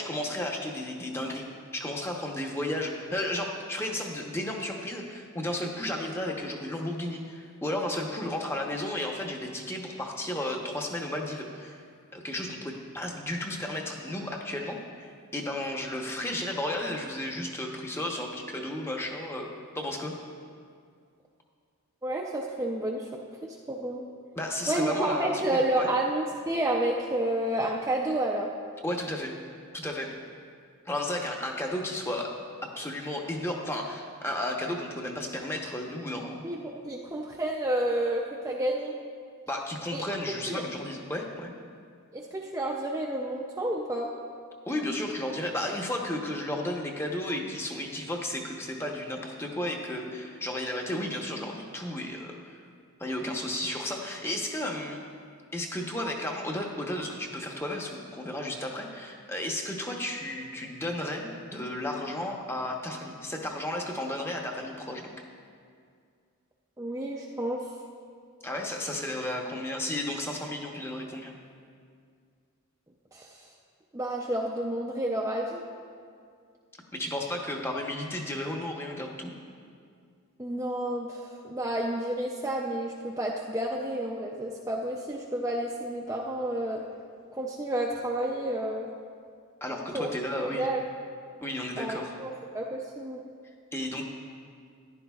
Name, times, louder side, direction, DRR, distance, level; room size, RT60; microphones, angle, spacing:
voice 1, 0.0-1.4 1.7-11.8 12.1-19.5 19.7-20.2 24.3-25.9 28.8-29.4 29.7-30.2 30.9-32.3 32.6-36.4 39.5-41.5 44.6-52.4 53.0-55.0 55.5-65.1 68.4-71.4 76.9-79.4 89.6-90.7 91.4-92.1 93.7-94.0, left 1 dB, 10° left, 0 dB, 0.8 m, -33 dB
voice 2, 22.0-23.1 23.4-24.1 24.7-28.5 36.4-36.6 36.9-38.9 39.9-40.0 40.5-40.6 42.1-44.1 66.8-67.6 73.1-73.5 73.9-75.6 80.4-86.8 87.3-88.9 89.9-90.1 90.4-90.8 91.8-93.2, right 1 dB, 15° right, -2 dB, 0.4 m, -30 dB
14.5 x 11.0 x 2.3 m, 2.2 s
head